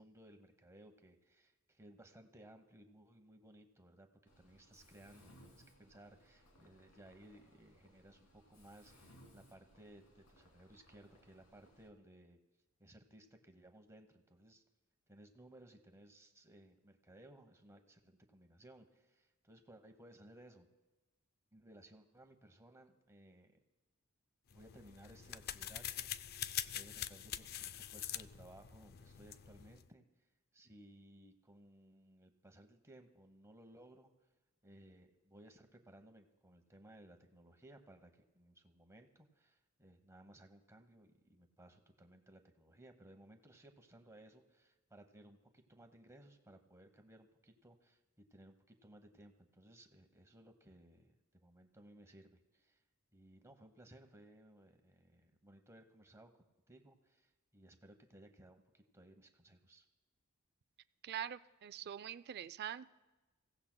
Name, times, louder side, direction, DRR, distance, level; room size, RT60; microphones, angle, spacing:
voice 1, 0.0-4.1 4.4-12.4 12.8-14.6 15.1-20.7 21.5-23.5 24.5-26.3 26.7-30.0 30.5-34.1 34.6-52.8 53.1-56.3 56.7-59.8, right 1 dB, 15° right, 6 dB, 0.9 m, -60 dB
Mechanisms, 4.3-11.9, equal, 85° left, 2.8 m, -65 dB
sound 1, 24.5-29.9, left 11 dB, 45° left, 0.3 m, -45 dB
voice 2, 61.0-62.9, right 10 dB, 45° right, 15 dB, 0.4 m, -44 dB
27.0 x 16.0 x 2.2 m, 1.1 s
head